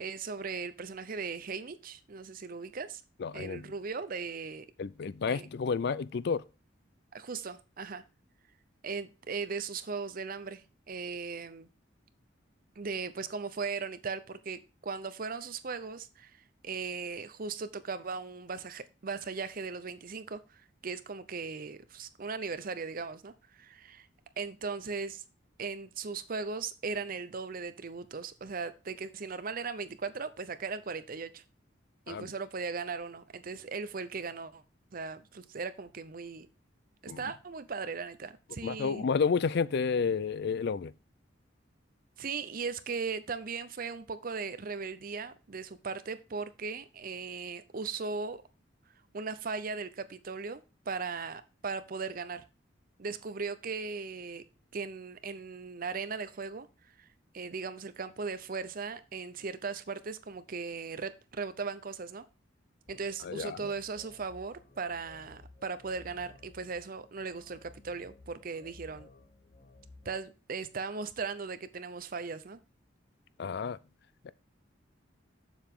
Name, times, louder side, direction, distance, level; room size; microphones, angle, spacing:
voice 1, 0.0-3.0 3.3-4.7 5.3-5.5 7.1-8.0 8.8-11.7 12.8-16.3 16.6-24.1 24.4-25.2 25.6-31.4 32.1-34.6 34.9-36.5 37.0-39.1 42.2-48.4 49.1-52.4 53.0-54.4 54.7-56.7 57.0-57.1 57.3-62.2 62.9-69.1 70.0-72.6, right 4 dB, 50° right, 0.7 m, -38 dB
voice 2, 3.2-3.7 4.8-6.4 32.1-32.3 37.1-37.2 38.6-40.9 63.2-63.6 73.4-73.8 74.2-74.3, left 5 dB, 60° left, 0.4 m, -30 dB
sound 1, 62.9-70.2, left 2 dB, 35° left, 0.9 m, -56 dB
7.3 x 7.0 x 3.7 m
head